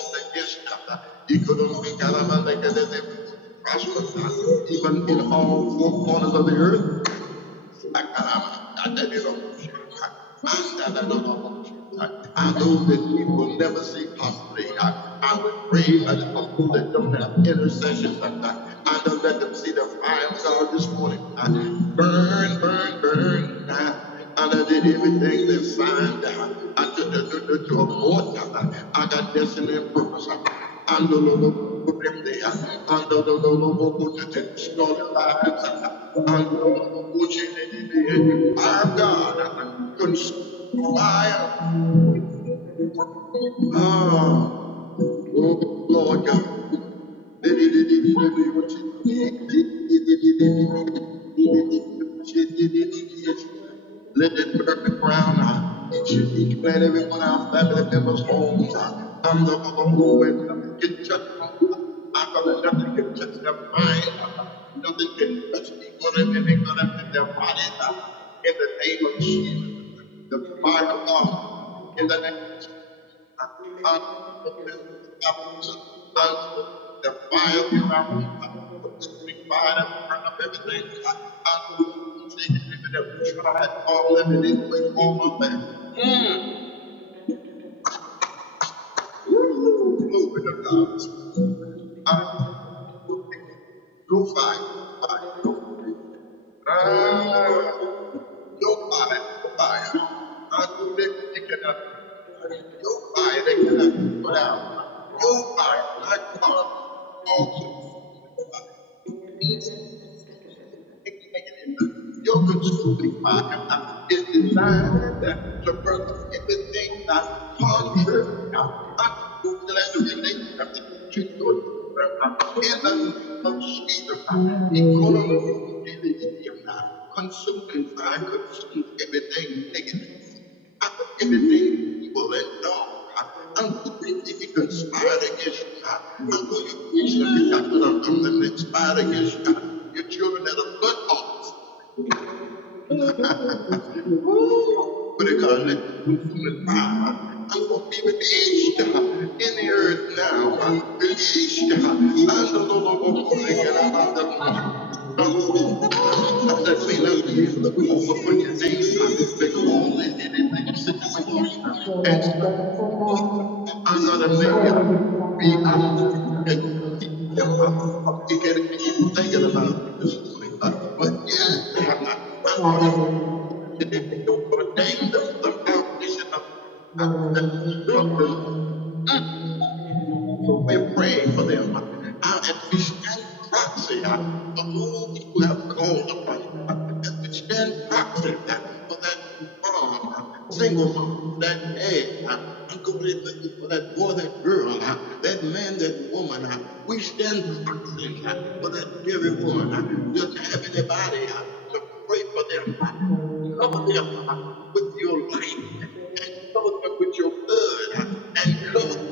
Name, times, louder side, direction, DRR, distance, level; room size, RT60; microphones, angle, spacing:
voice 1, 0.0-3.0 3.6-7.2 7.8-10.1 10.4-11.4 11.9-15.0 15.2-31.5 32.0-35.9 36.1-40.3 40.7-43.0 43.3-44.6 45.0-45.6 45.9-46.5 47.4-49.6 49.9-50.8 51.4-51.8 52.2-53.4 54.1-58.9 59.2-60.3 60.8-61.7 62.1-64.3 64.7-65.6 66.0-67.9 68.4-69.7 70.3-71.4 71.8-72.3 73.4-73.5 73.8-74.0 74.6-74.7 75.2-75.3 75.6-75.8 76.1-76.4 77.0-78.3 79.5-81.1 81.4-81.6 82.4-82.6 82.9-85.6 85.9-86.4 87.8-88.0 88.6-88.7 89.0-91.1 91.3-91.5 92.1-92.3 93.1-93.2 94.1-94.6 95.1-96.0 96.7-97.9 98.6-100.2 100.5-101.1 101.5-101.7 102.4-106.6 107.3-107.7 108.5-108.6 109.4-109.7 111.6-111.9 112.2-113.8 114.1-115.3 115.6-116.0 116.3-117.3 117.6-118.3 118.5-118.7 119.0-119.1 119.4-120.4 121.1-121.6 121.9-123.1 123.4-130.0 130.8-130.9 131.2-131.8 132.1-133.2 133.6-133.7 134.0-139.6 139.9-141.5 142.0-142.2 142.9-144.9 145.2-145.8 146.1-147.1 147.5-154.6 155.2-162.2 163.7-164.8 165.4-166.1 166.5-166.6 167.4-167.7 168.1-172.2 172.4-172.9 173.9-174.0 174.3-176.4 177.0-177.1 177.9-178.3 179.1-179.2 179.6-184.2 184.7-186.4 186.7-186.8 187.3-188.6 189.0-190.2 190.5-191.1 191.4-192.4 192.7-193.1 193.6-196.6 196.9-198.3 198.7-201.8 202.1-203.2 203.6-204.4 204.7-205.9 206.2-206.3 206.5-208.9, left 3 dB, 60° left, 10 dB, 0.9 m, -21 dB
voice 2, 31.1-31.7 34.6-35.2 39.9-40.4 42.7-42.9 53.3-54.3 56.2-56.3 61.1-61.5 63.7-64.2 67.0-67.1 70.3-71.0 71.9-72.0 73.6-74.2 74.6-74.9 75.4-75.6 75.9-76.4 78.7-79.7 83.3-83.4 86.3-86.4 86.9-87.7 90.5-90.6 91.4-91.7 92.1-92.4 92.9-93.3 95.1-95.4 98.4-98.6 100.7-100.9 101.6-101.7 102.3-102.8 104.5-104.6 105.1-105.2 106.3-106.4 107.2-107.3 109.0-109.8 110.3-110.6 115.8-116.1 117.8-118.0 118.4-118.5 118.8-118.9 120.6-121.4 123.8-123.9 129.7-129.8 130.1-130.2 133.3-133.6 136.5-136.7 140.1-140.6 142.1-142.5 142.7-143.2 144.7-144.8 145.5-145.6 146.7-147.1 147.7-147.8 167.7-167.8 170.7-171.0 173.1-174.2 176.4-176.5 177.9-178.5 179.8-180.2 182.0-182.7 183.8-183.9 186.1-186.2 186.5-187.4 188.5-189.2 189.8-190.1 191.7-192.2 192.9-193.1 193.8-193.9 196.2-196.6 197.2-197.3 197.9-199.0 199.4-199.5 202.0-202.1 203.4-203.9 205.9-206.5 208.5-209.0, equal, 90° right, -1 dB, 4.4 m, -39 dB
sound 1, 114.6-119.0, equal, 45° right, 3.8 m, -36 dB
voice 3, 154.4-155.2 155.5-156.2 157.6-157.7 158.0-158.1 158.4-159.0 161.9-163.3 164.4-167.9 172.6-173.3 173.7-174.1 176.9-179.9 180.3-180.4 184.0-185.2 186.5-187.4 190.5-191.7 192.2-192.3 192.9-194.1 197.4-198.4 203.1-204.5 208.7-209.0, equal, ahead, -3 dB, 4.3 m, -26 dB
29.0 x 18.5 x 6.0 m, 2.5 s
head